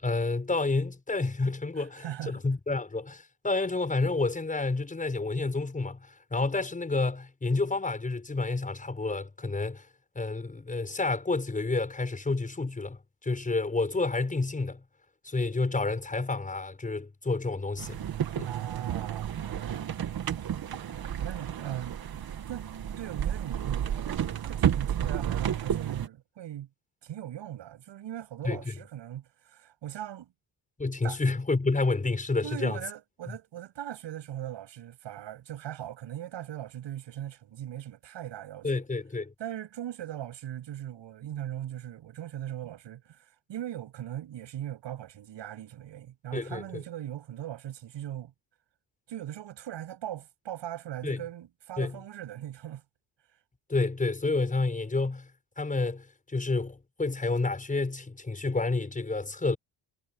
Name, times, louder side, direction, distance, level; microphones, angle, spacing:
voice 1, 0.0-9.9 10.1-14.8 15.2-18.0 18.4-18.5 28.4-28.7 30.8-32.8 38.6-39.3 46.3-46.8 51.0-51.2 51.8-52.0 53.7-55.3 55.6-59.6, left 3 dB, 15° left, 6.4 m, -29 dB
voice 2, 1.8-2.4 18.4-19.3 19.9-20.1 21.0-22.0 22.5-22.7 23.0-26.7 27.0-30.3 31.0-31.2 32.4-38.7 39.4-48.3 49.1-52.8, right 11 dB, 65° right, 7.9 m, -39 dB
sound 1, 17.8-26.1, right 9 dB, 50° right, 2.2 m, -31 dB
cardioid pair, 160°, 46 cm